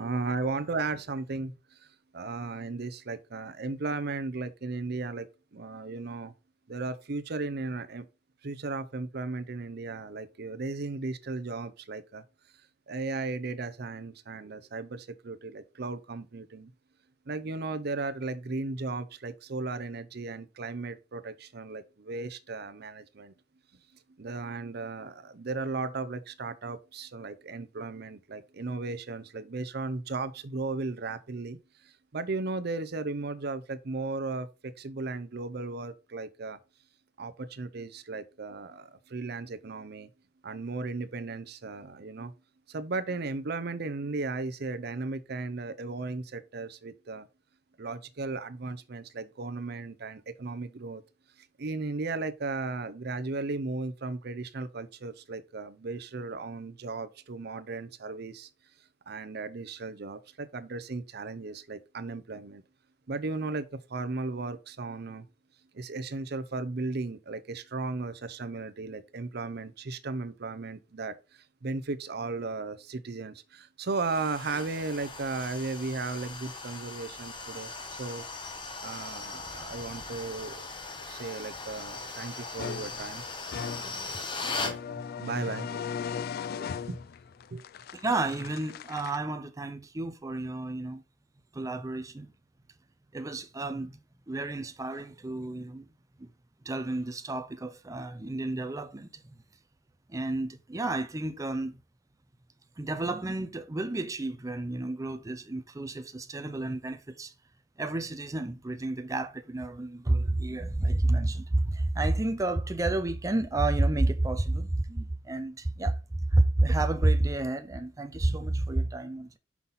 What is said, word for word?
uh, I want to add something uh, in this, like uh, employment, like in India, like uh, you know, there are future in, in uh, future of employment in India, like uh, raising digital jobs like uh, A I, data science, and uh, cyber security, like cloud computing. Like you know, there are like green jobs like solar energy and climate protection, like waste uh, management. The and uh, there are a lot of like startups, like employment, like innovations, like based on jobs grow will rapidly. But you know, there is a remote jobs, like more uh, flexible and global work, like uh, opportunities, like uh, freelance economy and more independence, uh, you know. So but in employment in India is a dynamic and uh, evolving sectors with uh, logical advancements, like government and economic growth in India, like uh, gradually moving from traditional cultures, like uh, based on jobs, to modern service and uh, digital jobs, like addressing challenges like unemployment. But you know, like the formal works on uh, is essential for building like a strong uh, sustainability, like employment system, employment that benefits all uh, citizens. So uh, have a like uh, we have like good conversation today. So uh, I want to say like uh, thank you for your time. Bye bye. Yeah, even uh, I want to thank you for your you know collaboration. It was um, very inspiring to you know delve in this topic of uh, Indian development. And yeah, I think um, development will be achieved when you know growth is inclusive, sustainable, and benefits every citizen, bridging the gap between urban and rural area, like you mentioned. I think uh, together we can uh, you know make it possible. And yeah, have a great day ahead, and thank you so much for your time.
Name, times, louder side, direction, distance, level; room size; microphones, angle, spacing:
voice 1, 0.0-1.9 2.1-6.3 6.7-8.1 8.4-12.2 12.9-16.7 17.3-23.3 24.2-31.6 31.8-36.6 37.2-40.1 40.4-42.3 42.7-47.3 47.8-51.0 51.6-58.5 59.1-62.6 63.1-65.3 65.7-78.2 78.8-80.5 81.0-83.2 83.7-84.2 84.6-85.9 86.5-87.0 87.5-87.6, right 3 dB, 55° right, 0.6 m, -36 dB
sound 1, 73.9-84.8, left 3 dB, 25° left, 1.1 m, -39 dB
sound 2, 82.6-89.2, left 6 dB, 55° left, 0.3 m, -38 dB
voice 2, 87.9-91.0 91.5-92.3 93.1-94.0 94.3-95.9 96.2-96.3 96.7-99.1 100.1-101.8 102.8-107.3 107.8-116.0 116.3-119.4, right 2 dB, 20° right, 0.5 m, -30 dB
5.8 x 5.7 x 4.0 m
head